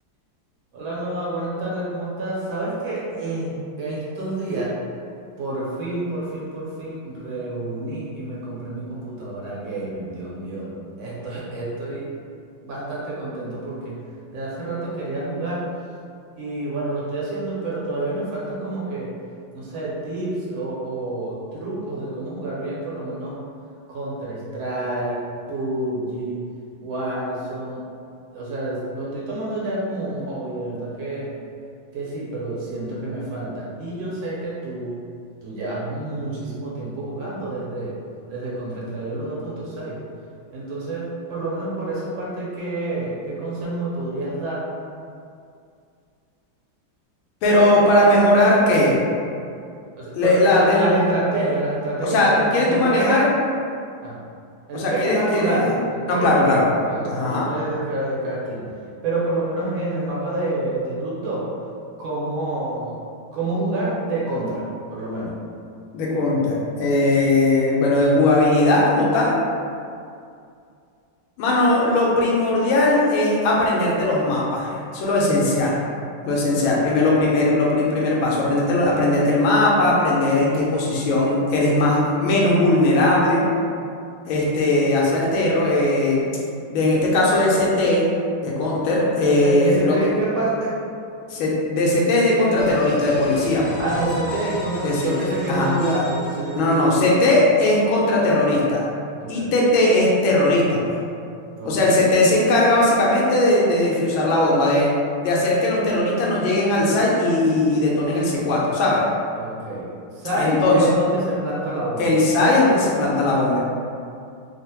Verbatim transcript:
Hola Noah, buenas tardes, ¿cómo estás? Sabes que en estos días, por fin, por fin, por fin, reuní y me compré mi computadora gamer. Dios mío, esto, estoy bastante contento porque desde hace rato quería jugar y bueno, lo estoy haciendo, pero todavía me faltan como que, no sé, tips o, o trucos de cómo jugar bien, por lo menos Counter-Strike, P U B G, Warzone. O sea, lo estoy tomando ya como un hobby, de verdad que, que sí, pero siento que me falta. Y yo sé que tú, tú llevas muchísimo tiempo jugando desde, desde Counter-Strike el uno punto seis. Entonces, por lo menos por esa parte, ¿qué, qué consejo me podrías dar? Pero para mejorar, ¿qué? O sea, por Le- la, ejemplo, las el, estrategias, las o estrategias sea, tú de, quieres tú de manejar, jugar. Ajá. o sea, Estrategias quieres, a jugar. quieres, eh, no, Sí, claro, claro, claro. claro. Eso Ajá. es de cada, de cada quien. Pero por lo menos en el mapa de, de Loot Top, ¿cómo, cómo jugar de contra? Por lo menos. De Counter. Eh, bueno, de jugabilidad como tal. Mano, lo primordial es aprenderte los mapas. Eso es lo esencial. Lo esencial. Primero, lo primer, lo pri- primer paso, aprenderte, lo- aprenderte el mapa, aprender en qué posición eres más, menos vulnerable, este, hacerte, eh, de, en este caso del C T, de Counter, ¿De, de eh, lo, C T de qué parte? C- de C T de contraterrorista, de policía. Ah, de C T contra. De Yo C T, pensé que era ajá. jugar. Yo pensé que era No, no, no. jugar. C T es contraterrorista Ok. y T T es terrorista, pues. O sea, el Ok. C T se encarga básicamente de, de defusar la bomba, de, de hacer que los terroristas no lleguen al site y, y- y detonen el C cuatro, ¿sabes? Ok. Site es Entonces, donde se planta la el bomba. site es donde se planta la bomba.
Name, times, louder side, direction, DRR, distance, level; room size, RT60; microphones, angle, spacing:
voice 1, 0.7-4.8 5.4-10.7 11.0-12.1 12.6-14.0 14.3-15.6 16.4-19.1 19.5-23.4 23.9-25.2 25.5-26.4 26.8-27.8 28.3-31.3 31.9-35.0 35.4-38.0 38.3-40.0 40.5-44.6 49.9-53.3 54.0-54.2 54.7-58.6 59.0-61.5 62.0-63.0 63.3-64.6 64.9-65.3 89.4-90.8 92.4-92.6 93.8-96.9 99.2-99.5 101.6-101.8 109.4-109.9 110.2-112.2, right 2 dB, 80° right, -6 dB, 1.6 m, -28 dB
voice 2, 47.4-49.0 50.1-50.8 52.0-53.3 54.7-55.7 56.1-56.7 57.0-57.4 65.9-69.4 71.4-75.7 76.2-83.4 84.3-86.2 86.7-88.1 88.4-90.0 91.3-93.8 94.8-95.0 95.5-95.7 96.5-98.8 99.3-101.0 101.6-104.9 105.2-109.0 110.3-110.8 112.0-113.6, left 2 dB, 90° left, -4 dB, 1.4 m, -19 dB
sound 1, 92.6-97.2, left 1 dB, 75° left, 1.4 m, -35 dB
3.6 x 2.0 x 2.8 m, 2.4 s
omnidirectional pair, 2.2 m